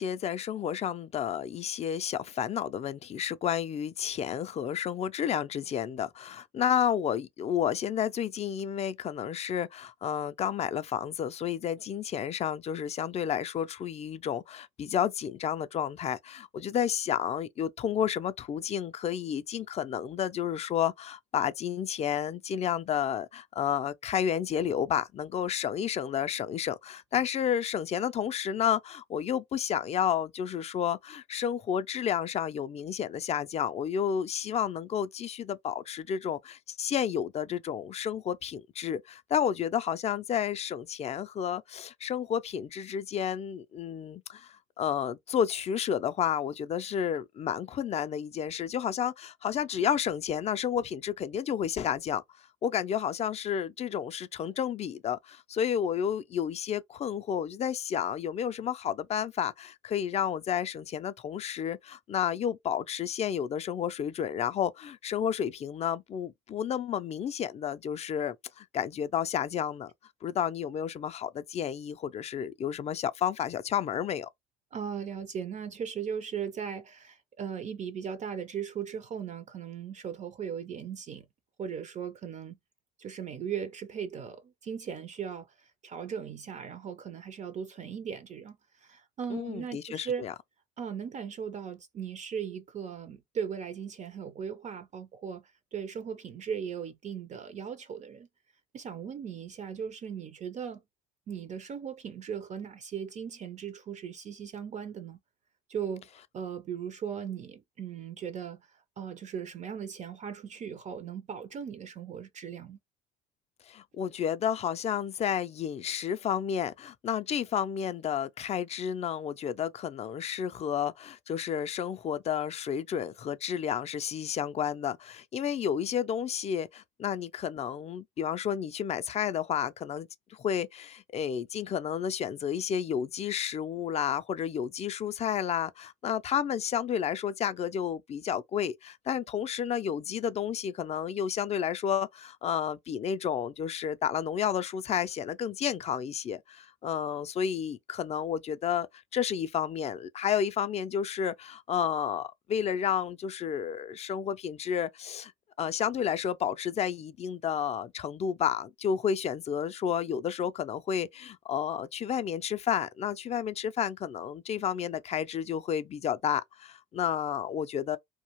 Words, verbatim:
些在生活上的一些小烦恼的问题，是关于钱和生活质量之间的。那我我现在最近因为可能是，呃，刚买了房子，所以在金钱上就是相对来说处于一种比较紧张的状态。我就在想，有通过什么途径可以尽可能的，就是说把金钱尽量的呃，开源节流吧，能够省一省的省一省。但是省钱的同时呢，我又不想要就是说生活质量上有明显的下降，我又希望能够继续的保持这种现有的这种生活品质。但我觉得好像在省钱和生活品质之间，嗯，呃，做取舍的话，我觉得是蛮困难的一件事。就好像好像只要省钱，那生活品质肯定就会下降。我感觉好像是这种是成正比的，所以我又有一些困惑，我就在想有没有什么好的办法可以让我在省钱的同时，那又保持现有的生活水准，然后生活水平呢，不不那么明显的就是感觉到下降呢？不知道你有没有什么好的建议，或者是有什么小方法、小窍门儿没有？哦，了解。那确实就是在，呃，一笔比较大的支出之后呢，可能手头会有一点紧，或者说可能就是每个月支配的金钱需要调整一下，然后可能还是要多存一点这种。嗯，嗯，那的其实，确是这样。嗯，能感受到你是一个对未来金钱很有规划，包括对生活品质也有一定的要求的人。那想问你一下，就是你觉得你的生活品质和哪些金钱支出是息息相关的呢？就呃，比如说你嗯，觉得呃，就是什么样的钱花出去以后能保证你的生活质量呢？我觉得好像在饮食方面，那这方面的开支呢，我觉得可能是和就是生活的水准和质量是息息相关的。因为有一些东西，那你可能比方说你去买菜的话，可能会，诶，尽可能的选择一些有机食物啦，或者有机蔬菜啦，那它们相对来说价格就比较贵。但是同时呢，有机的东西可能又相对来说，呃，比那种就是打了农药的蔬菜显得更健康一些。嗯，所以可能我觉得这是一方面，还有一方面就是，呃，为了让就是生活品质，呃，相对来说保持在一定的程度吧，就会选择说有的时候可能会，呃，去外面吃饭，那去外面吃饭可能这方面的开支就会比较大。那我觉得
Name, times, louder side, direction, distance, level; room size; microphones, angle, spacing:
voice 1, 0.0-52.2 52.6-69.9 70.2-74.3 89.3-90.3 113.7-148.9 149.1-155.3 155.6-168.0, left 9 dB, 30° left, 0.4 m, -31 dB
voice 2, 74.7-81.3 81.6-82.6 83.0-90.3 90.8-95.4 95.7-98.3 98.7-100.8 101.3-105.2 105.7-106.1 106.3-108.6 109.0-112.8, right 7 dB, 35° right, 0.4 m, -38 dB
2.4 x 2.1 x 2.9 m
supercardioid pair, 75°, 21 cm